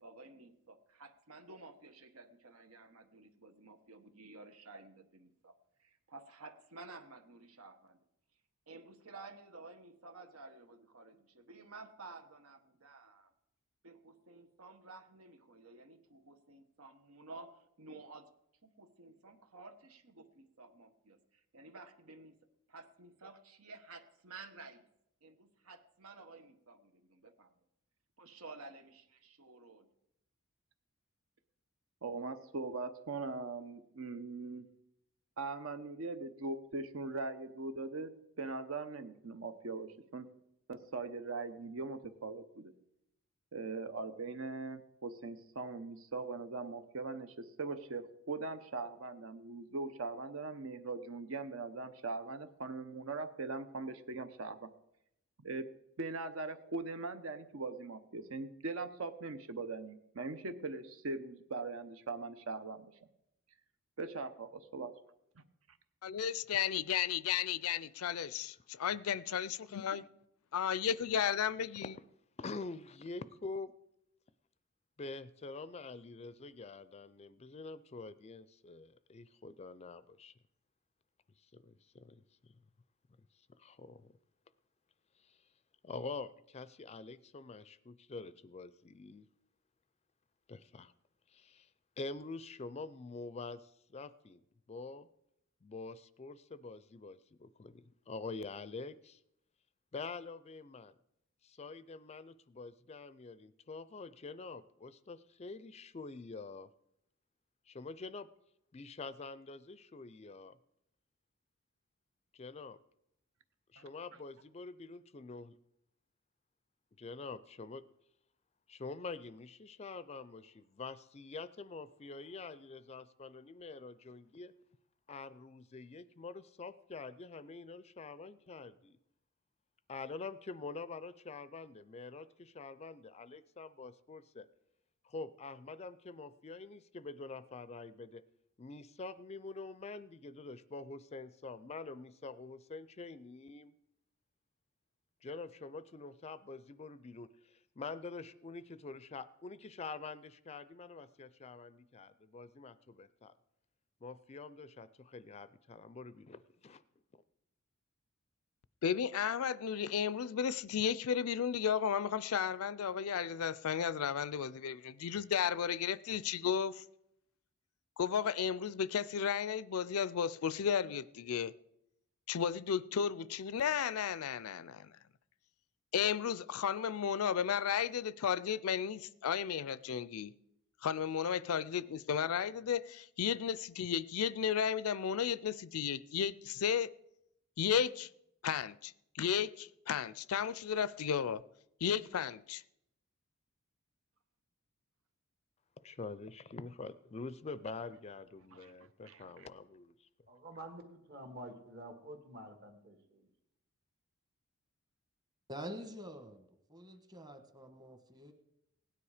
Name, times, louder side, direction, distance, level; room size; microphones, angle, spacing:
voice 1, 0.0-8.0 8.7-13.3 13.8-18.3 18.6-22.4 22.7-24.9 25.2-27.5 28.2-29.9, right 3 dB, 90° right, 1.2 m, -53 dB
voice 2, 32.0-34.7 35.4-40.3 40.7-42.7 43.5-54.7 55.4-55.7 56.0-62.9 64.0-64.9 65.4-65.5 113.8-113.9 198.5-198.7 199.0-199.2, right 3 dB, 70° right, 0.9 m, -41 dB
voice 3, 66.0-68.5 68.8-70.0 70.5-71.9 158.8-166.8 168.0-171.5 172.3-174.9 175.9-180.3 180.8-186.9 187.6-188.1 188.4-191.4 191.8-192.6, left 8 dB, 85° left, 0.4 m, -33 dB
voice 4, 72.4-73.7 75.0-80.3 81.4-82.2 83.6-84.1 85.2-85.4 85.8-89.2 90.5-90.9 91.3-91.7 92.0-94.4 94.7-95.1 95.6-99.2 99.9-100.9 101.4-106.7 107.7-108.3 108.7-110.6 112.3-112.8 113.7-115.5 117.0-117.8 118.7-124.5 125.1-129.0 129.9-134.5 135.0-138.2 138.6-143.7 145.2-153.3 154.0-156.8 195.8-200.1, left 3 dB, 30° left, 0.4 m, -46 dB
voice 5, 200.3-203.3, right 1 dB, 50° right, 1.9 m, -49 dB
voice 6, 205.5-208.3, equal, 20° right, 1.2 m, -47 dB
17.0 x 9.8 x 4.9 m
head